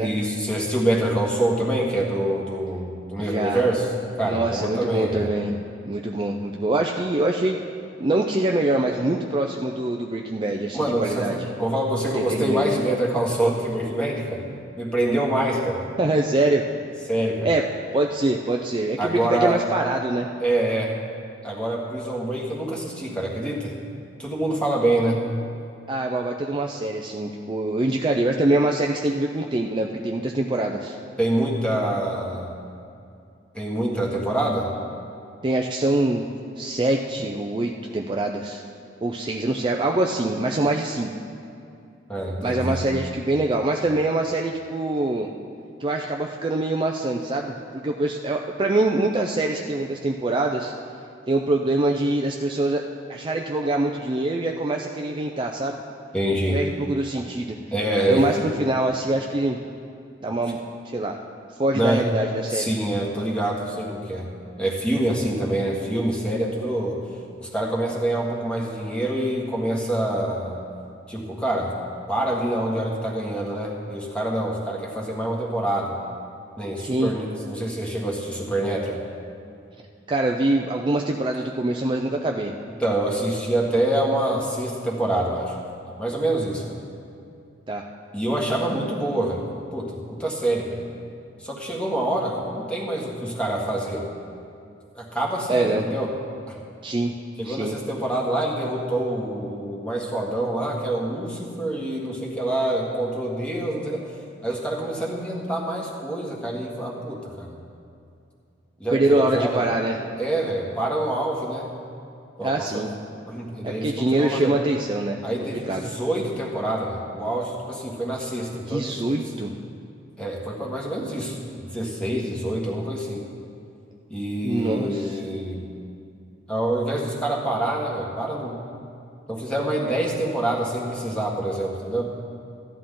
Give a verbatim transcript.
E você assistiu Better Call Saul também, que é do, do, do mesmo Já. universo? Cara, é Nossa, bom muito bom também, velho. também. Muito bom, muito bom. Eu acho que eu achei, não que seja melhor, mas muito próximo do, do Breaking Bad, assim, de Mano, você, qualidade. vou falar pra você que eu gostei mais de Better Call Saul do que Breaking Bad, cara. Me prendeu mais, cara. Sério? Sério, cara. É, pode ser, pode ser. É que o Breaking Bad é mais Agora, parado, né? é, é. Agora Prison Break eu nunca assisti, cara, acredita? Todo mundo fala bem, né? Ah, mas vai ter uma série, assim, tipo, eu indicaria, mas também é uma série que você tem que ver com o tempo, né? Porque tem muitas temporadas. Tem muita. Tem muita temporada? Tem, acho que são sete ou oito temporadas, ou seis, eu não sei, algo assim, mas são mais de cinco. É, Mas é uma entendi. série, acho que bem legal. Mas também é uma série, tipo, que eu acho que acaba ficando meio maçante, sabe? Porque eu penso, é, pra mim, muitas séries que tem muitas temporadas tem o problema de das pessoas acharem que vão ganhar muito dinheiro e aí começa a querer inventar, sabe? Perde um pouco do Entendi. sentido. Então, mais pro É. final, assim, acho que dá uma, sei lá, foge da Né? realidade da série. Sim, é, tô ligado, sei o que é. É filme assim também, né? Filme, série, é tudo. Os caras começam a ganhar um pouco mais de dinheiro e começa. Tipo, cara, para ali onde era que tá ganhando, né? E os caras não, os caras querem fazer mais uma temporada. Nem Super. Sim. Não sei se você chegou a assistir Supernatural. Cara, eu vi algumas temporadas do começo, mas nunca acabei. Então, eu assisti até uma sexta temporada, eu acho. Mais ou menos isso. Tá. E eu achava muito boa, velho. Puta, puta série, velho. Só que chegou uma hora, não tem mais o que os caras fazerem. Acaba a É, série, né? entendeu? Sim, Chegou nessa sim. temporada lá, ele derrotou o mais fodão lá, que é o Lucifer, e não sei o que lá, encontrou Deus, não sei o que. Aí os caras começaram a inventar mais coisa, cara, e falar, puta, cara. Já, Perderam a já, hora de já. parar, né? É, velho, para no auge, né? Ah, Pronto. sim. E É daí porque eles dinheiro continuam chama fazendo. atenção, né? Aí teve Complicado. dezoito temporadas, velho. O auge, tipo assim, foi na sexta. Então, dezoito? é, foi mais ou menos isso. dezesseis, dezoito, alguma coisa assim. Nossa. E ao invés dos caras parar, né, velho? Para não. Então fizeram mais dez temporadas sem precisar, por exemplo, entendeu?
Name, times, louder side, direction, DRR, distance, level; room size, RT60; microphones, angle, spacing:
voice 1, 0.0-3.9 4.2-5.3 10.7-14.4 14.8-15.8 17.1-17.5 19.0-19.6 20.4-20.9 21.4-23.7 24.2-25.2 31.2-32.5 33.5-34.7 42.1-42.8 56.1-56.6 57.7-58.5 61.7-62.1 62.5-64.3 64.6-67.0 67.4-70.6 71.1-71.7 72.1-75.9 76.6-79.0 82.8-85.5 86.0-86.8 88.1-89.4 89.7-90.7 91.4-94.1 95.0-96.1 96.5-96.6 97.4-104.1 104.4-107.6 108.8-109.7 110.2-111.7 112.4-112.9 113.3-114.5 115.2-119.3 120.2-123.3 124.1-125.7 126.5-128.6 129.3-132.0, right 1 dB, 5° left, -3 dB, 1.6 m, -26 dB
voice 2, 3.2-3.6 4.2-5.6 5.9-7.6 8.0-11.5 12.1-12.6 16.0-16.6 17.4-17.6 17.9-20.3 25.9-31.0 35.4-36.2 36.6-38.6 39.0-41.1 42.4-45.3 45.8-50.7 51.3-52.8 53.1-55.8 56.5-57.6 58.1-59.6 60.2-60.6 60.9-61.2 61.6-62.7 76.8-77.1 80.1-82.5 87.7-87.8 95.5-95.8 96.8-97.1 97.4-97.7 108.9-110.0 112.4-112.9 113.6-115.3 115.5-115.9 118.7-119.5 124.4-125.2, right 2 dB, 25° right, 2 dB, 0.4 m, -24 dB
14.0 x 10.5 x 3.8 m, 2.5 s
head